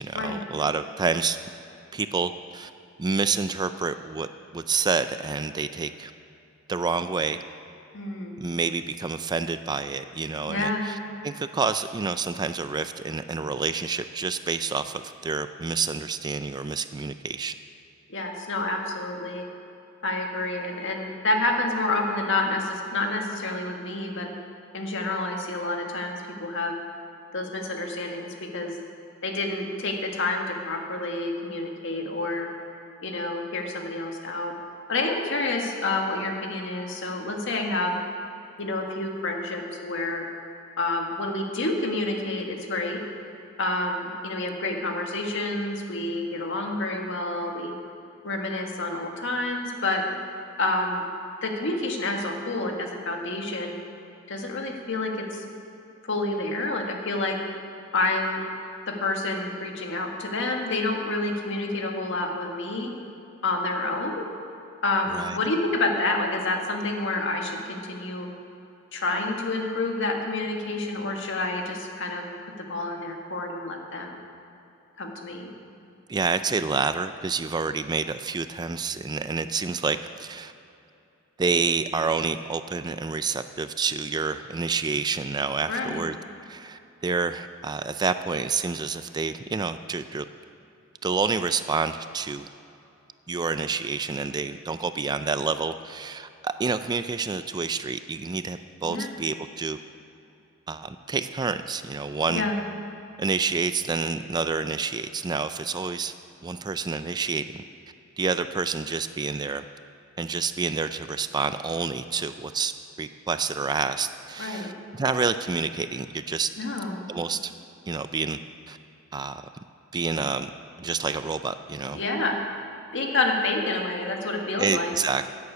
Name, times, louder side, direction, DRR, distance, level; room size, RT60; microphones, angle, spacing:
voice 1, 0.0-1.4 1.9-2.7 3.0-6.1 6.7-7.4 8.4-11.0 11.2-17.5 65.1-65.4 76.1-80.5 81.4-86.2 86.5-90.2 91.0-92.5 93.3-99.8 100.7-102.5 103.2-106.1 106.4-107.6 108.2-109.6 110.2-112.7 113.0-116.5 117.1-117.5 117.9-118.4 118.7-118.8 119.1-119.4 119.9-120.5 120.8-122.0 124.6-125.2, right 4 dB, 20° right, 11 dB, 0.3 m, -28 dB
voice 2, 7.9-8.3 10.5-10.8 18.1-19.4 20.0-24.3 24.7-26.8 27.3-28.8 29.2-32.5 33.0-34.5 34.9-38.0 38.6-40.3 40.8-43.0 43.6-47.7 48.2-50.0 50.6-51.0 51.4-53.7 54.3-55.4 56.1-57.4 57.9-58.4 58.9-62.9 63.4-64.2 64.8-68.3 68.9-74.2 75.0-75.5 85.7-86.0 98.8-99.1 102.3-102.6 114.4-114.7 116.6-117.0 121.9-122.4 122.9-124.9, left 2 dB, 65° left, 2 dB, 1.7 m, -28 dB
11.0 x 9.6 x 8.3 m, 2.8 s
head